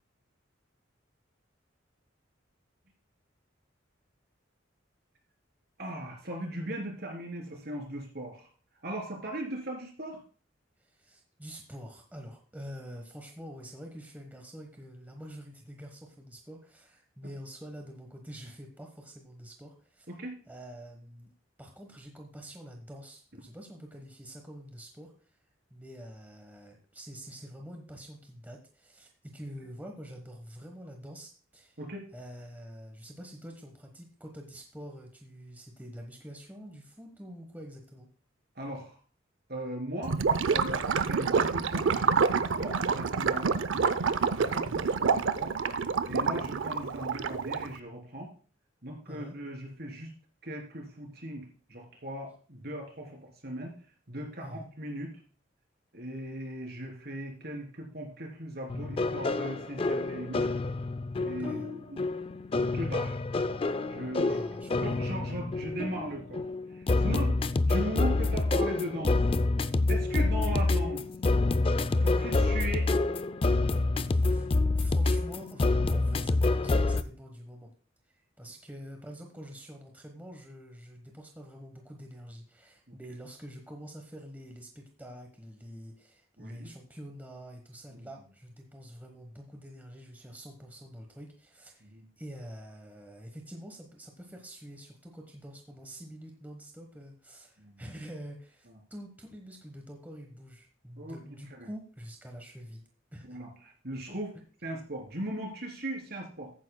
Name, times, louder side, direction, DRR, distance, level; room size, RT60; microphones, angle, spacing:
voice 1, 5.8-8.5 8.8-10.2 20.2-20.4 31.8-32.1 38.5-38.9 39.5-40.2 40.5-43.6 44.3-45.6 46.1-48.3 48.8-50.1 50.4-53.7 54.1-55.1 55.9-60.5 61.1-62.0 62.5-63.2 63.5-63.6 63.9-64.4 64.7-66.4 66.7-69.2 69.9-71.1 72.0-72.9 86.4-86.7 87.9-88.1 91.8-92.0 97.6-97.8 98.7-98.8 101.0-101.2 101.5-101.7 103.3-103.5 103.8-104.4 104.6-106.5, right 1 dB, 55° right, 1 dB, 3.4 m, -38 dB
voice 2, 10.8-20.2 20.5-21.3 21.6-25.1 25.7-31.8 32.1-38.1 44.6-44.8 49.1-49.4 54.4-54.7 61.4-61.7 64.3-64.8 70.1-70.2 74.0-77.7 78.1-102.8 103.1-103.4, equal, 10° right, 2 dB, 1.2 m, -46 dB
Gurgling / Liquid, 40.0-47.8, right 5 dB, 80° right, 0.6 m, -28 dB
sound 1, 58.7-77.0, left 2 dB, 30° left, 0.4 m, -27 dB
14.5 x 9.5 x 2.2 m, 0.41 s
head